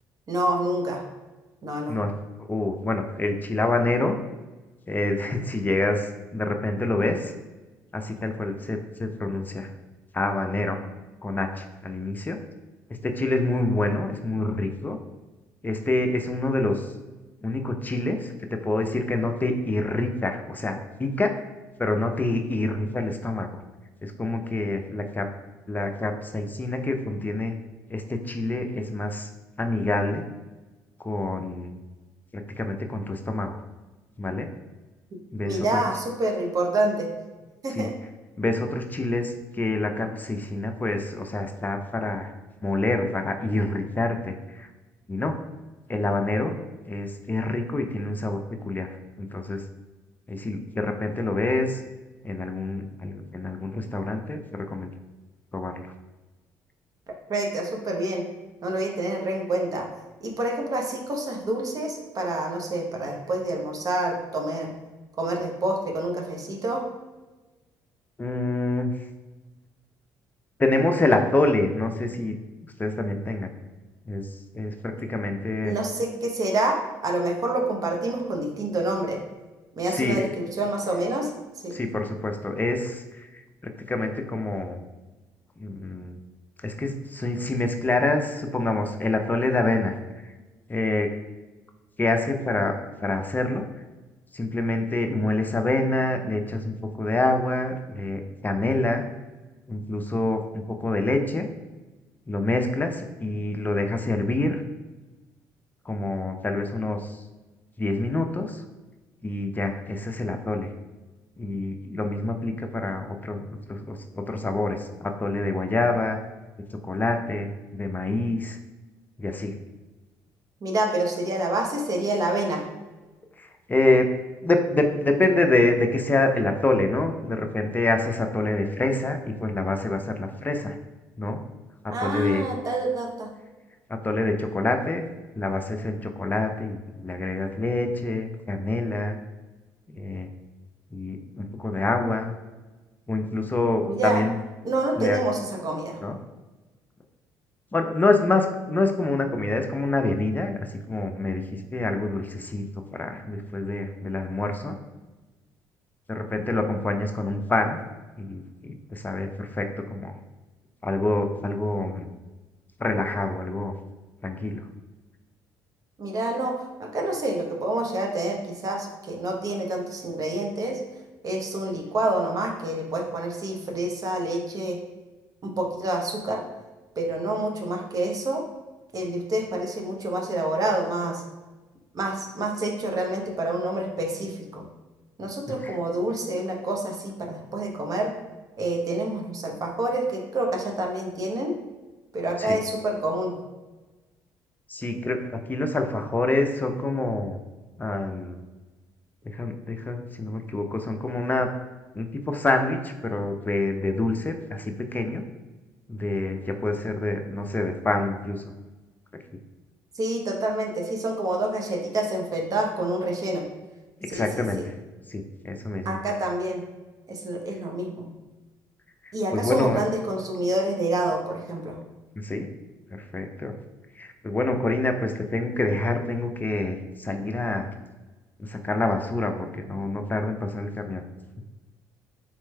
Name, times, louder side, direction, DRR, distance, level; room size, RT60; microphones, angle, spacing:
voice 1, 0.3-1.0 1.6-2.0 35.4-37.1 37.6-37.9 57.3-58.3 58.6-59.9 60.2-64.7 65.2-66.8 75.6-79.2 79.8-81.3 81.6-81.8 120.6-122.7 131.9-133.3 143.8-144.2 144.6-146.0 166.0-170.8 171.2-174.8 175.4-176.4 177.0-178.4 178.9-181.2 181.9-184.7 185.2-188.1 188.6-191.5 192.1-193.4 209.9-213.4 214.1-214.7 215.8-216.6 217.1-218.1 219.1-221.8, right 1 dB, 45° right, 2 dB, 0.8 m, -27 dB
voice 2, 2.5-4.2 4.9-7.3 7.9-9.7 10.1-10.8 11.2-12.4 13.0-15.0 15.6-16.9 17.4-18.3 18.6-21.3 21.8-23.6 24.0-25.2 25.7-27.5 27.9-29.3 29.6-30.2 31.0-31.7 32.6-33.6 34.2-34.5 35.3-35.8 37.8-37.9 38.4-42.3 42.6-44.7 45.1-45.4 45.9-46.5 46.9-48.9 49.2-49.6 50.3-51.8 52.2-54.4 54.7-54.9 55.5-55.9 68.2-68.9 70.6-72.3 72.6-73.5 74.1-74.3 74.5-75.7 79.9-80.3 81.7-83.3 83.6-84.8 85.6-86.2 86.6-90.0 90.7-91.1 92.0-92.7 93.0-93.6 94.3-99.0 99.7-101.5 102.3-104.6 105.9-107.2 107.8-108.6 109.2-110.7 111.4-116.2 116.8-118.6 119.2-119.5 123.4-124.1 124.4-130.8 131.2-131.4 131.8-132.5 134.0-135.0 135.3-136.8 137.0-139.2 139.9-140.3 140.9-142.3 143.1-144.4 145.0-145.2 146.0-146.2 147.7-150.6 150.9-154.8 156.1-157.8 158.2-160.1 160.8-162.1 162.8-163.7 164.2-164.6 185.6-185.7 192.4-192.6 194.7-197.4 197.8-198.4 199.3-201.5 201.9-205.2 205.9-208.4 214.1-214.7 215.1-216.0 219.0-219.8 222.2-222.5 223.1-223.5 224.0-227.7 228.4-231.0, left 2 dB, 20° left, 5 dB, 0.5 m, -26 dB
3.8 x 3.0 x 2.2 m, 1.1 s
hypercardioid pair, 60°, 9 cm